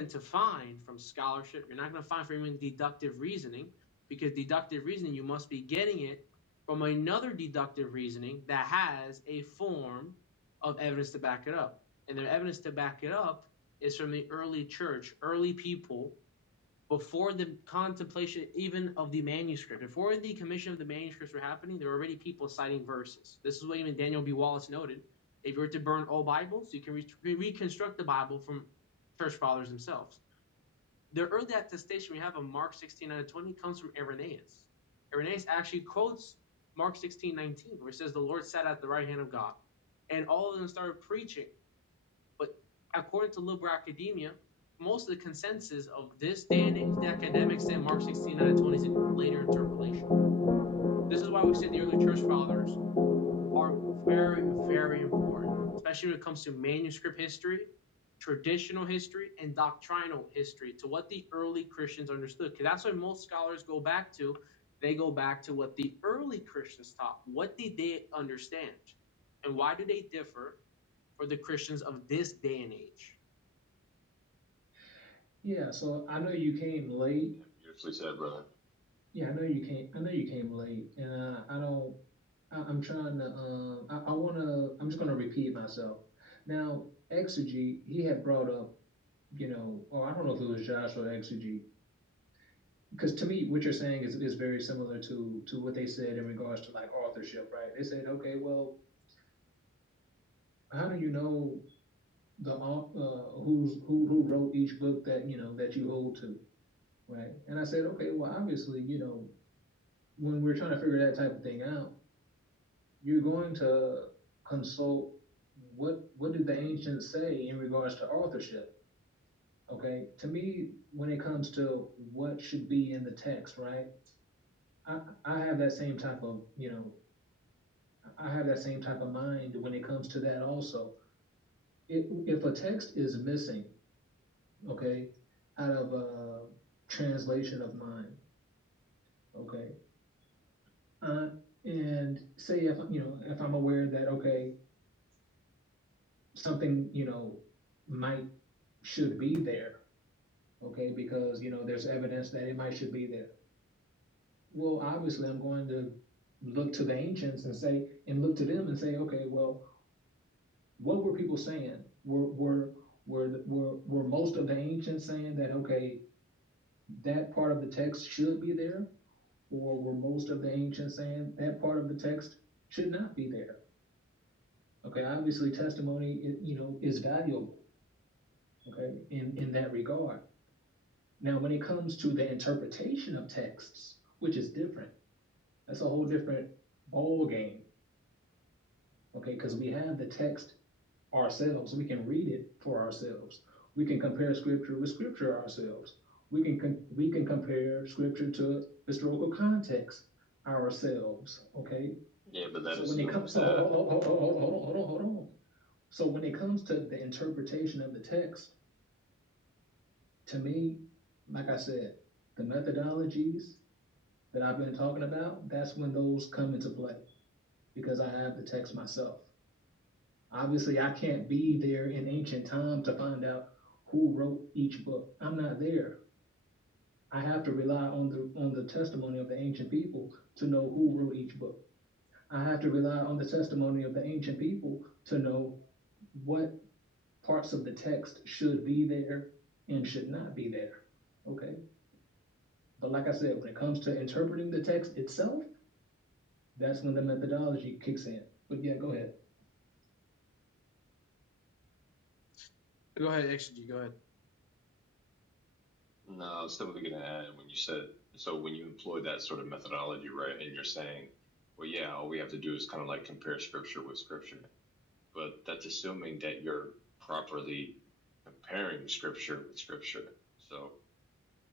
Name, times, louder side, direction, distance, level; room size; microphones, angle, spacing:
voice 1, 0.0-3.7 4.1-6.2 6.7-10.1 10.6-11.7 12.1-13.4 13.8-16.1 16.9-25.0 25.4-28.6 29.2-30.1 31.1-34.4 35.1-36.3 36.8-39.5 40.1-41.5 42.4-42.5 42.9-44.4 44.8-50.0 51.1-52.8 53.5-53.8 54.1-55.5 55.8-57.7 58.2-64.4 64.8-68.8 69.4-70.5 71.2-73.1 252.4-252.5 253.0-253.9, left 6 dB, 85° left, 0.5 m, -35 dB
sound 1, 46.5-55.8, left 4 dB, 25° left, 0.4 m, -29 dB
voice 2, 74.8-75.1 75.4-77.3 79.1-81.9 82.5-85.9 86.2-86.8 87.1-88.6 89.3-91.6 93.0-98.7 100.7-101.6 102.4-106.4 107.1-109.3 110.2-111.9 113.0-114.1 114.4-115.0 115.6-118.6 119.7-123.8 124.8-125.0 125.2-126.9 128.2-130.9 131.9-133.7 134.6-135.1 135.6-136.5 136.9-138.1 139.3-139.7 141.0-141.3 141.6-144.5 146.4-147.3 147.9-148.2 148.8-149.7 150.6-153.3 154.5-155.9 156.4-159.5 160.8-162.7 163.1-165.9 166.9-168.8 169.5-172.3 172.7-173.6 174.9-177.5 178.6-180.2 181.2-183.9 184.2-184.9 185.7-186.4 186.8-187.6 189.1-190.4 191.1-192.4 192.6-193.2 193.5-195.9 196.3-200.0 200.4-201.9 202.7-205.2 205.9-208.5 210.3-210.8 211.3-211.9 212.4-213.5 214.3-217.0 217.7-219.1 220.3-223.4 223.9-225.9 227.1-231.5 232.3-234.8 235.0-235.5 236.1-236.5 237.2-239.2 239.7-240.7 241.2-241.6 242.8-245.4 246.6-248.2 248.5-249.1, equal, 65° right, 3.3 m, -33 dB
voice 3, 77.6-78.4 202.3-203.6 256.0-257.9 258.1-261.1 261.6-264.4 265.1-266.7 267.0-267.7 268.4-270.1 270.4-270.7, equal, ahead, 1.3 m, -40 dB
11.5 x 4.2 x 2.9 m
head